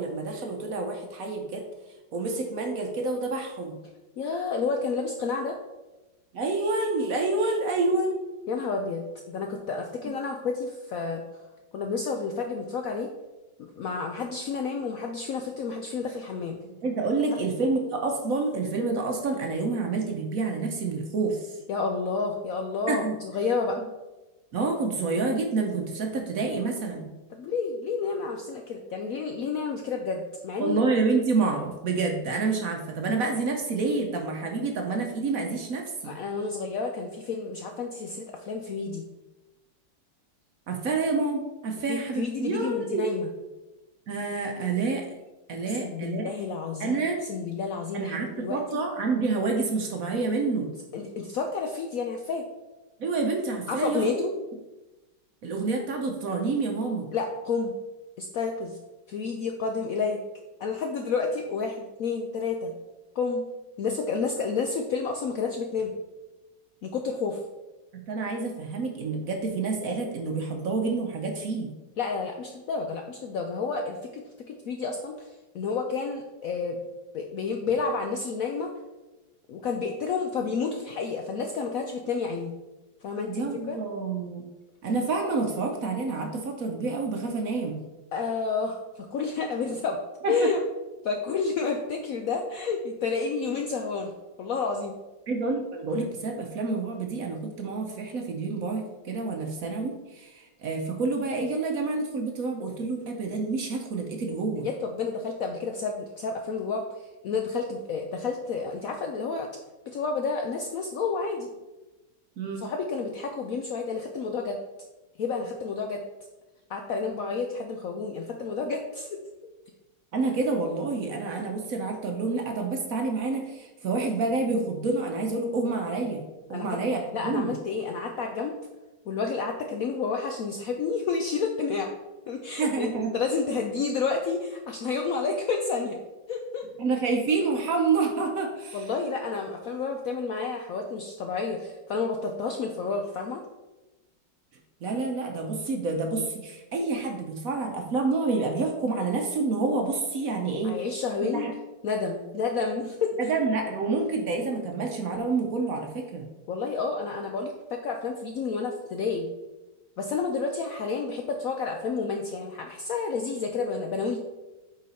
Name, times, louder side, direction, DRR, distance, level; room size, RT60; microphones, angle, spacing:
voice 1, 0.0-1.6 2.1-3.8 6.3-8.2 10.0-10.1 16.6-21.6 22.9-23.2 24.5-27.1 30.6-36.2 40.7-43.0 44.1-45.1 45.5-46.3 46.8-47.2 47.9-50.7 53.0-54.2 55.4-57.1 67.9-71.7 83.3-84.5 84.8-87.8 90.2-90.5 95.3-104.7 112.4-112.7 120.1-126.2 126.5-127.5 132.6-133.1 136.8-138.9 144.8-150.8 151.3-151.5 153.2-156.2, right 3 dB, 55° right, 2 dB, 1.1 m, -28 dB
voice 2, 4.2-5.6 8.5-11.2 11.7-13.1 13.6-16.6 17.3-17.4 21.7-23.0 23.3-23.8 27.3-30.8 36.0-39.0 41.9-43.3 45.7-47.0 47.3-48.6 50.9-52.4 53.7-54.3 57.1-57.7 58.2-58.8 59.1-60.2 60.6-62.7 63.2-63.4 63.8-65.9 66.8-67.4 72.0-76.8 77.1-78.7 79.5-82.5 83.0-83.8 88.1-90.0 90.3-90.6 91.0-94.1 94.4-94.9 104.6-109.5 109.9-111.5 112.6-114.6 115.2-116.0 116.7-119.2 126.5-126.8 127.1-128.6 129.1-131.9 132.3-136.0 136.3-136.7 138.7-143.4 150.6-151.5 151.8-153.1 156.5-159.3 160.0-164.2, left 4 dB, 70° left, 3 dB, 0.8 m, -30 dB
8.3 x 3.9 x 4.1 m, 1.1 s
omnidirectional pair, 2.0 m